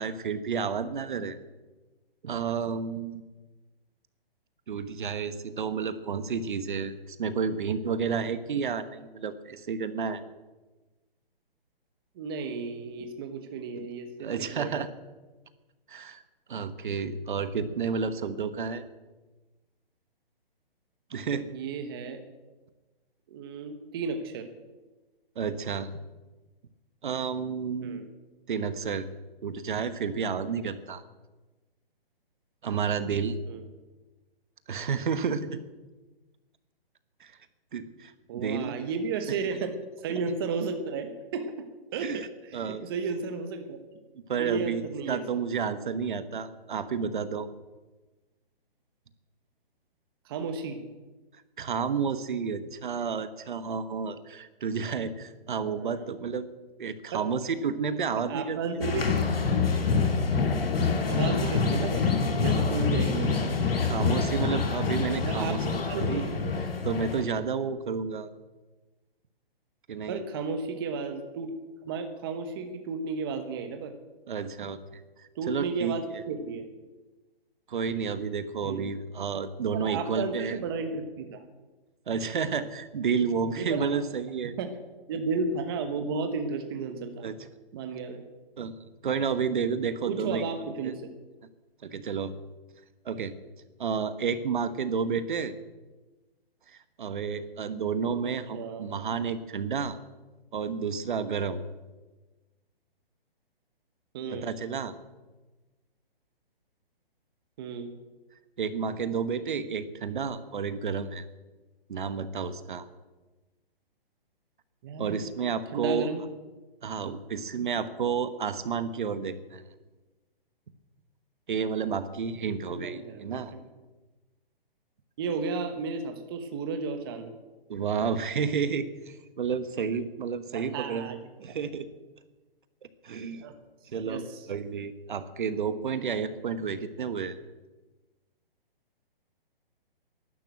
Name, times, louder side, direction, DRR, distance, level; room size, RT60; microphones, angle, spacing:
voice 1, 0.0-1.4 2.2-3.2 4.7-10.2 13.8-13.9 14.2-14.9 15.9-16.2 16.5-18.8 21.1-21.5 25.3-25.9 27.0-28.0 28.5-29.1 29.4-31.0 32.6-33.4 34.7-35.6 37.2-37.3 37.7-38.8 42.0-42.3 42.5-42.8 44.3-47.5 51.6-56.5 56.8-58.6 63.8-65.7 65.9-66.3 66.6-68.3 69.9-70.2 74.3-76.2 77.7-80.6 82.1-84.5 87.2-87.4 88.6-88.8 89.0-90.4 91.8-92.3 93.0-93.4 93.8-95.5 96.7-100.0 100.5-101.6 104.3-104.9 108.6-111.2 111.9-112.8 115.0-116.1 116.8-119.6 121.5-123.5 127.7-131.9 133.0-133.4 133.9-137.4, right 6 dB, 55° right, 12 dB, 1.2 m, -31 dB
voice 2, 12.2-14.7 21.5-22.2 23.3-24.5 27.8-28.0 33.5-33.7 38.3-39.7 40.0-43.8 44.4-45.2 50.2-50.9 55.8-56.1 57.1-57.3 58.2-59.2 61.1-62.1 62.4-63.3 65.3-65.6 65.9-66.1 70.1-71.5 71.8-73.9 75.3-76.7 78.6-78.9 79.7-81.4 83.5-83.9 84.4-84.7 85.1-87.3 87.7-88.2 90.1-91.0 98.2-98.8 104.1-104.5 107.6-107.9 114.8-115.2 115.7-116.2 122.5-123.4 125.2-127.3 130.5-131.2 131.4-131.5 133.4-133.6 134.0-134.4, right 4 dB, 25° right, 7 dB, 1.1 m, -33 dB
sound 1, 58.8-67.2, left 4 dB, 70° left, 2.7 m, -26 dB
12.5 x 11.5 x 9.1 m, 1.2 s
hypercardioid pair, 165°, 30 cm